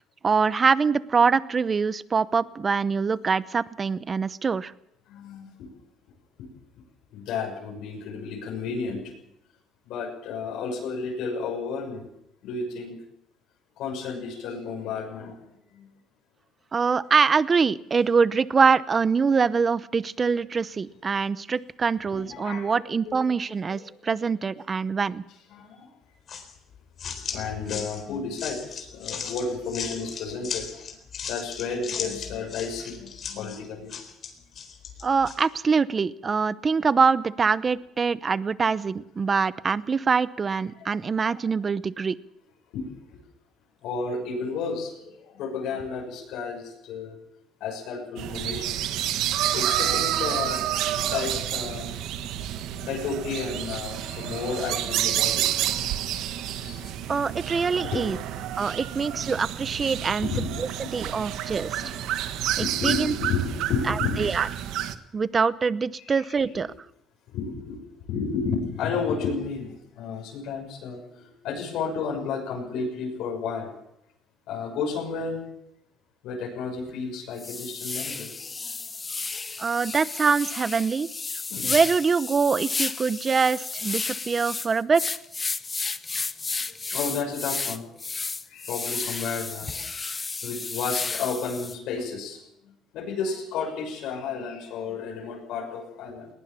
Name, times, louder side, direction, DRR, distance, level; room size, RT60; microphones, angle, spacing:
voice 1, 0.2-4.7 16.7-25.2 35.0-42.2 57.1-58.2 58.5-60.3 60.6-61.8 62.6-63.1 63.9-64.5 65.1-66.7 79.6-81.1 81.6-85.2, right 5 dB, 30° right, 17 dB, 0.8 m, -24 dB
voice 2, 5.1-5.7 6.4-6.5 7.1-9.1 9.9-12.1 12.4-13.0 13.8-15.4 15.7-15.9 22.1-23.2 23.7-24.2 25.5-25.9 27.3-30.8 31.3-33.9 40.8-40.9 41.3-41.4 42.7-42.8 43.8-47.2 47.6-49.0 49.4-51.9 52.8-55.9 56.6-56.9 57.2-57.3 57.7-58.2 60.2-60.6 62.6-64.2 66.1-66.3 67.3-73.7 74.5-75.4 76.2-78.7 79.3-79.7 81.5-81.7 86.9-87.8 88.5-90.1 90.4-96.3, left 5 dB, 75° left, -1 dB, 6.4 m, -32 dB
sound 1, 26.3-35.4, left 7 dB, 45° left, 4.1 m, -37 dB
sound 2, 48.2-64.9, right 11 dB, 75° right, 1.4 m, -29 dB
sound 3, 76.8-76.9 77.4-91.7, left 4 dB, 20° left, 0.9 m, -32 dB
20.0 x 19.0 x 7.3 m, 0.79 s
cardioid pair, 125°, 0 cm